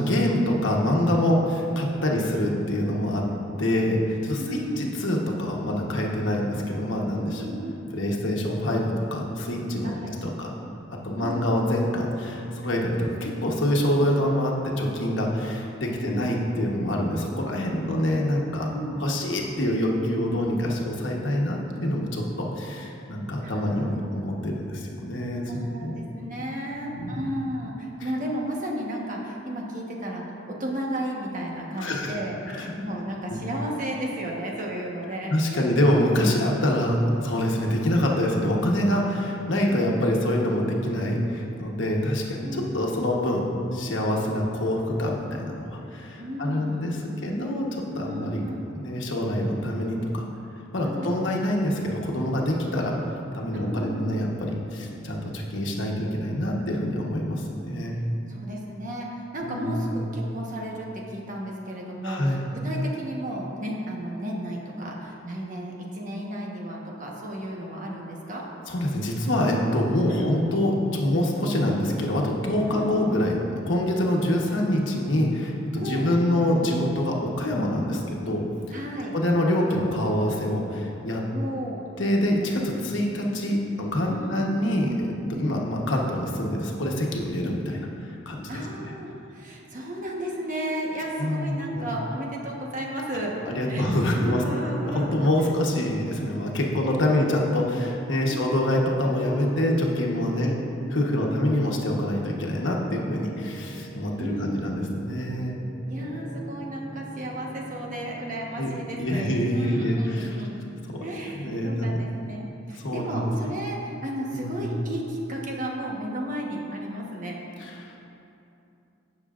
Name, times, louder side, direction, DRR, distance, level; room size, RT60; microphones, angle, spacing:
voice 1, 0.0-3.3 3.6-7.4 7.9-9.9 10.2-10.5 11.0-18.7 19.0-26.0 26.7-27.3 31.8-32.1 32.5-32.7 33.3-33.4 35.3-42.5 42.7-48.4 48.8-50.2 50.7-53.0 53.3-58.0 59.4-60.0 62.0-62.4 68.7-73.4 73.7-78.4 79.1-81.2 82.0-87.8 88.3-88.9 91.2-91.9 93.5-94.4 94.8-100.5 100.9-105.5 108.6-108.7 109.0-110.3 110.9-111.0 111.4-112.0 112.8-113.3 114.3-114.6 117.6-118.0, left 1 dB, 75° left, -1 dB, 1.2 m, -25 dB
voice 2, 4.4-4.9 7.4-7.8 9.8-10.1 11.1-11.6 16.0-16.3 18.7-19.0 23.4-24.3 25.4-35.7 39.7-40.0 42.4-42.8 46.2-46.9 48.0-48.7 50.8-51.1 53.5-54.3 57.9-58.0 58.3-62.4 62.6-68.5 70.1-70.3 72.7-72.9 75.7-76.2 78.7-79.2 81.3-81.8 84.1-84.4 85.3-85.6 88.5-93.9 94.2-95.6 97.0-97.4 98.2-98.5 101.1-101.5 104.2-104.8 105.8-110.6 111.0-117.4, right 1 dB, 45° right, -2 dB, 1.2 m, -34 dB
Piano, 99.1-112.5, equal, 45° left, 1.2 m, -43 dB
16.5 x 6.5 x 2.5 m, 2.8 s
head